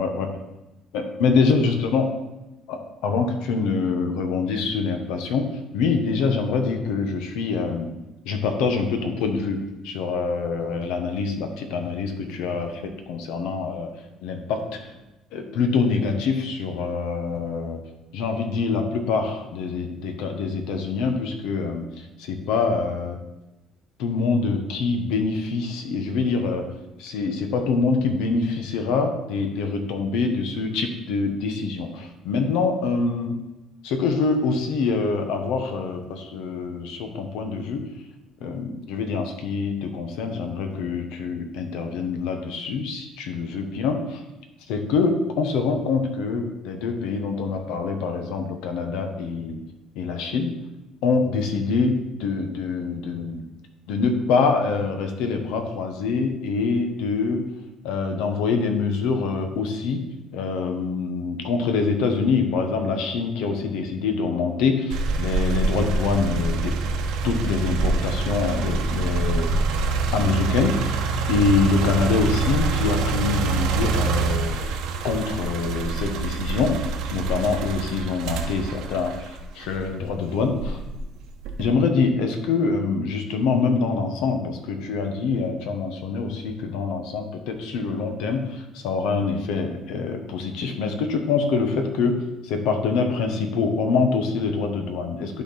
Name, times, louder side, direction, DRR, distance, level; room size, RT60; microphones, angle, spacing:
voice 1, 0.0-0.3 0.9-2.1 2.7-5.5 5.7-7.9 8.2-13.9 14.2-14.9 15.3-17.8 18.1-23.2 24.0-26.7 27.0-33.4 33.8-37.9 38.4-44.2 44.7-49.6 49.9-50.5 51.0-53.5 53.9-57.5 57.8-60.1 60.3-66.7 67.2-69.5 70.1-74.6 75.0-80.8 81.6-95.4, left 4 dB, 85° left, 5 dB, 1.1 m, -25 dB
sound 1, 64.9-79.9 80.5-81.7, right 4 dB, 85° right, 1.0 m, -26 dB
11.5 x 4.3 x 4.2 m, 0.99 s
cardioid pair, 115°, 0 cm